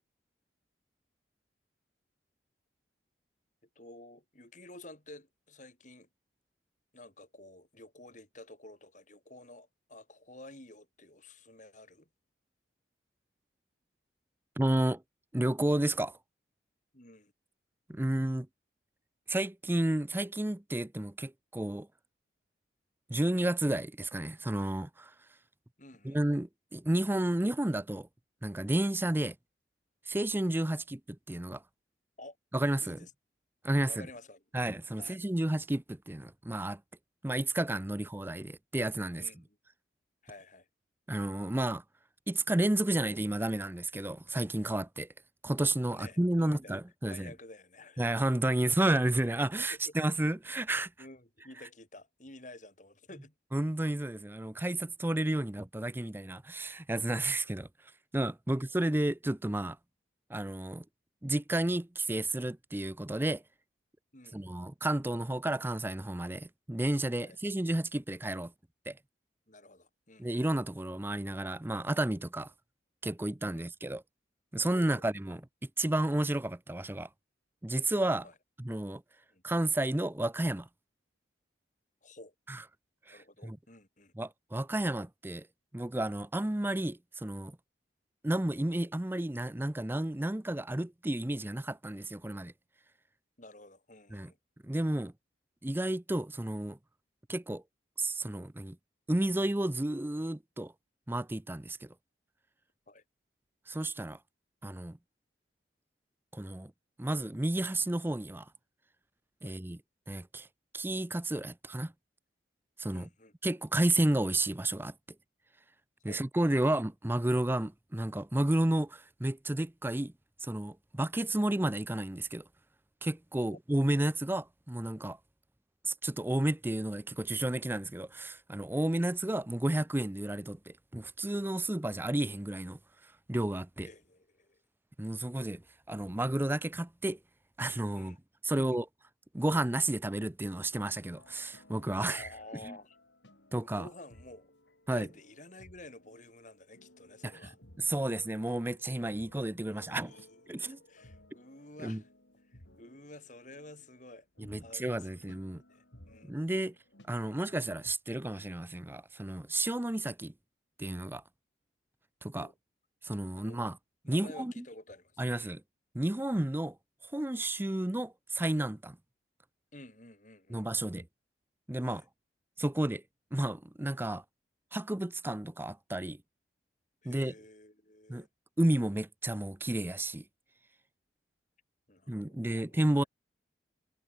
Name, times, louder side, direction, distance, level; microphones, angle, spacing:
voice 1, 3.8-6.1 6.9-12.1 16.9-17.3 25.8-26.2 32.2-32.4 32.8-33.1 33.9-34.4 35.0-35.2 37.9-38.0 39.2-39.6 40.2-40.7 45.9-46.8 47.1-48.0 49.7-49.9 51.0-53.3 58.5-58.7 64.1-64.4 67.2-67.4 69.5-70.3 73.5-73.6 74.7-75.1 78.2-78.3 79.3-79.4 82.0-82.3 83.1-84.1 93.4-94.4 102.9-103.0 109.4-109.6 112.9-113.3 116.1-116.3 116.6-116.7 123.4-123.6 133.8-134.6 138.0-138.2 138.6-138.8 142.0-143.0 143.7-144.5 144.9-147.6 149.7-152.1 152.5-154.3 154.6-156.3 162.4-162.5 163.3-163.6 164.1-165.5 169.7-170.9 171.8-172.1 177.0-178.3 181.9-183.1, left 2 dB, 40° left, 7.4 m, -51 dB
voice 2, 14.6-15.0 15.3-16.2 17.9-18.5 19.3-21.9 23.1-25.1 26.0-28.1 28.4-29.4 30.1-31.6 32.5-33.1 33.6-34.1 34.5-36.8 37.2-39.3 41.1-41.8 42.3-45.1 45.4-47.3 48.0-50.9 53.5-57.7 58.1-59.8 60.3-60.8 61.2-63.4 64.3-68.5 68.9-69.0 70.2-72.5 73.0-74.0 74.5-75.5 75.8-77.1 77.6-78.2 78.6-79.0 79.4-80.7 82.5-82.6 83.1-83.6 84.2-85.5 85.7-87.6 88.2-92.5 94.1-94.3 94.6-95.1 95.6-96.8 97.3-97.6 98.0-98.8 99.1-100.7 101.1-101.9 103.7-104.2 104.6-105.0 106.3-106.7 107.0-108.5 109.4-109.8 110.1-110.5 110.7-111.9 112.8-113.1 113.4-114.9 116.0-120.1 120.4-122.4 123.0-125.2 125.8-132.8 133.3-133.9 135.0-135.6 135.9-137.2 137.6-138.2 138.4-138.8 139.3-142.3 142.6-142.7 143.5-143.9 144.9-145.1 147.8-150.1 150.5-150.8 151.8-152.0 154.4-155.6 156.2-156.7 157.1-160.3 160.8-161.2 162.2-162.5 163.0-163.8 164.1-164.6 165.2-165.6 165.9-166.8 167.1-169.0 170.5-171.1 171.7-172.0 172.6-173.0 173.3-174.2 174.7-176.2 177.0-177.3 178.1-178.3 178.6-180.2 182.1-183.0, right 1 dB, 10° right, 0.6 m, -31 dB
sound 1, 141.1-157.9, left 1 dB, 75° left, 6.0 m, -59 dB
head